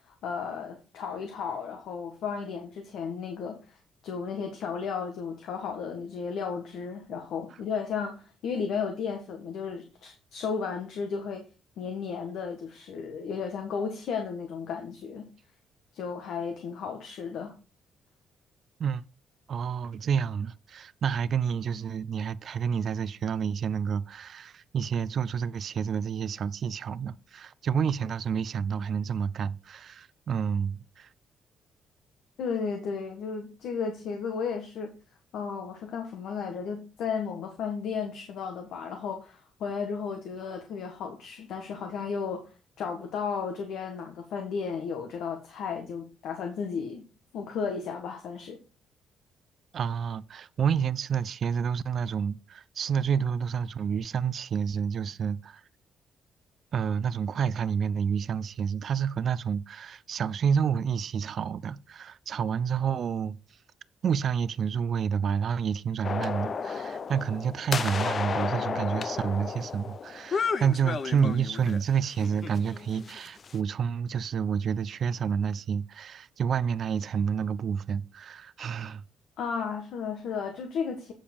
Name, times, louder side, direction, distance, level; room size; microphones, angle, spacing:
voice 1, 0.1-3.8 4.0-11.5 11.8-15.3 15.9-17.5 32.4-34.9 35.3-42.5 42.8-47.0 47.3-48.6 79.4-81.1, left 6 dB, 80° left, 1.4 m, -34 dB
voice 2, 19.5-31.1 49.7-55.6 56.7-63.4 64.0-79.0, right 7 dB, 60° right, 0.5 m, -29 dB
sound 1, 66.0-71.8 72.2-73.6, left 5 dB, 45° left, 0.6 m, -33 dB
8.8 x 5.0 x 5.2 m
cardioid pair, 90°, 0 cm